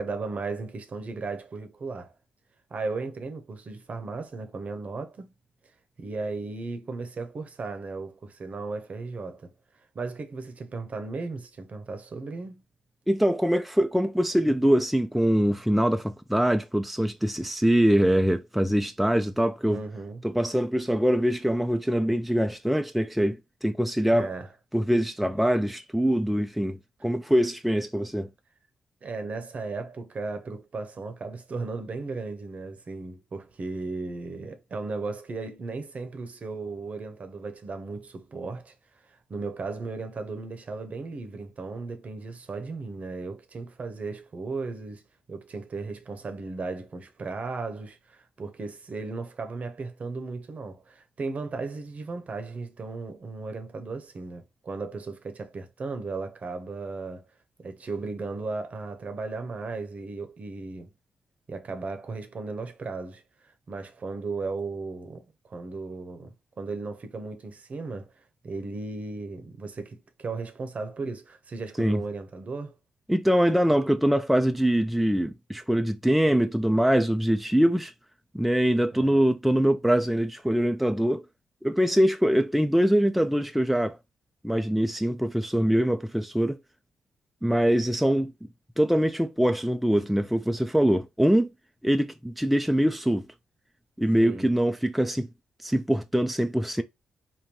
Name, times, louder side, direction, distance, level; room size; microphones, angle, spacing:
voice 1, 0.0-2.1 2.7-5.3 6.0-9.5 9.9-12.6 19.7-20.2 24.1-24.5 29.0-38.7 39.0-45.0 45.3-57.2 57.6-60.9 61.5-72.8 78.9-79.2 94.2-94.5, right 3 dB, 50° right, 0.8 m, -36 dB
voice 2, 13.1-19.8 20.2-24.3 24.7-28.3 71.8-72.0 73.1-77.9 78.3-81.2 81.6-84.0 84.4-86.6 87.4-88.3 88.8-91.5 91.8-93.3 94.0-95.3 95.6-96.8, equal, ahead, 0.4 m, -23 dB
3.7 x 2.2 x 2.8 m
supercardioid pair, 45°, 3 cm